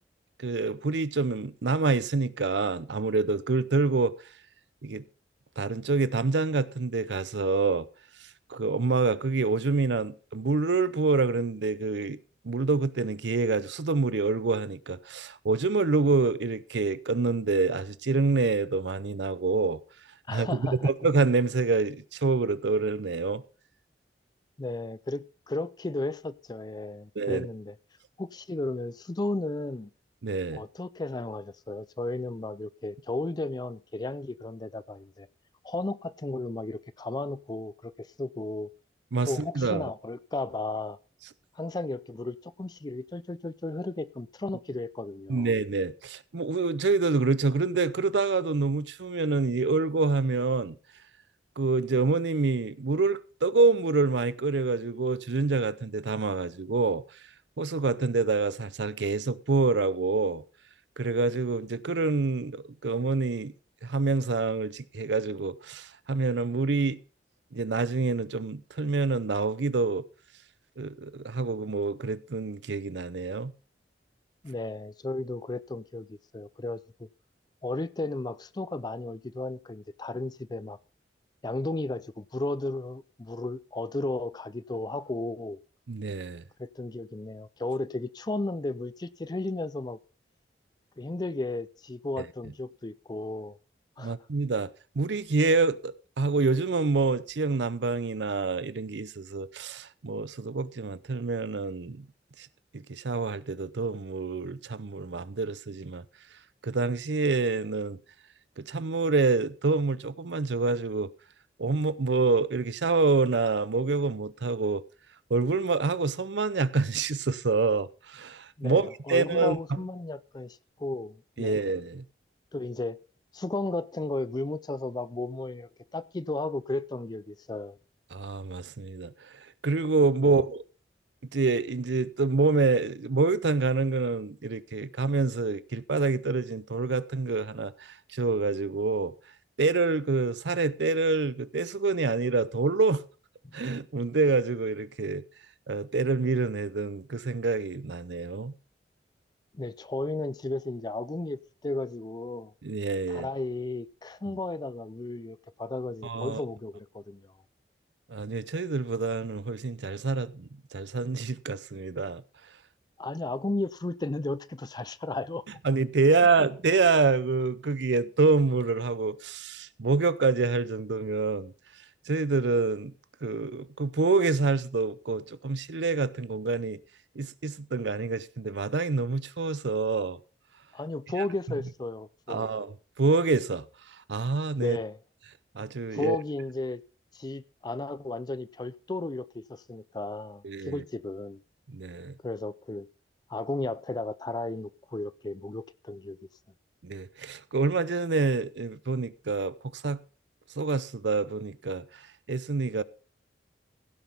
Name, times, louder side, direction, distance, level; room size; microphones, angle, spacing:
voice 1, 0.4-4.2 4.8-5.0 5.6-7.9 8.5-12.2 12.4-19.8 20.3-23.4 27.2-27.5 30.2-30.6 39.1-39.3 39.5-39.9 45.3-50.8 51.6-57.0 57.6-60.4 61.0-63.5 63.8-67.0 67.5-70.0 70.8-73.5 85.9-86.4 94.0-94.7 95.0-102.1 102.4-102.5 102.7-106.0 106.6-108.0 108.6-111.1 111.6-114.8 115.3-119.6 121.4-122.0 128.1-129.1 129.6-130.6 131.3-139.1 139.6-143.0 143.5-145.2 145.7-148.5 152.6-153.3 156.0-156.4 158.1-162.2 165.6-171.5 172.1-172.9 173.2-176.8 177.2-180.2 181.2-181.3 182.3-183.7 184.1-184.8 185.5-186.2 190.4-190.8 191.7-192.2 196.8-200.0 200.6-201.8 202.3-202.8, right 4 dB, 80° right, 0.6 m, -27 dB
voice 2, 20.3-20.9 24.6-27.8 28.2-29.9 30.5-35.3 35.6-38.7 39.2-41.0 41.6-45.5 74.4-77.1 77.6-80.8 81.4-85.6 86.6-90.0 91.0-93.6 94.0-94.2 118.6-121.7 122.5-123.0 123.3-127.8 130.2-130.4 143.4-143.6 149.5-152.5 153.1-157.3 163.0-165.4 180.7-182.5 184.6-185.0 185.9-186.8 187.1-191.4 192.2-192.9 193.3-196.2, left 2 dB, 25° left, 0.4 m, -34 dB
16.0 x 6.1 x 5.4 m
head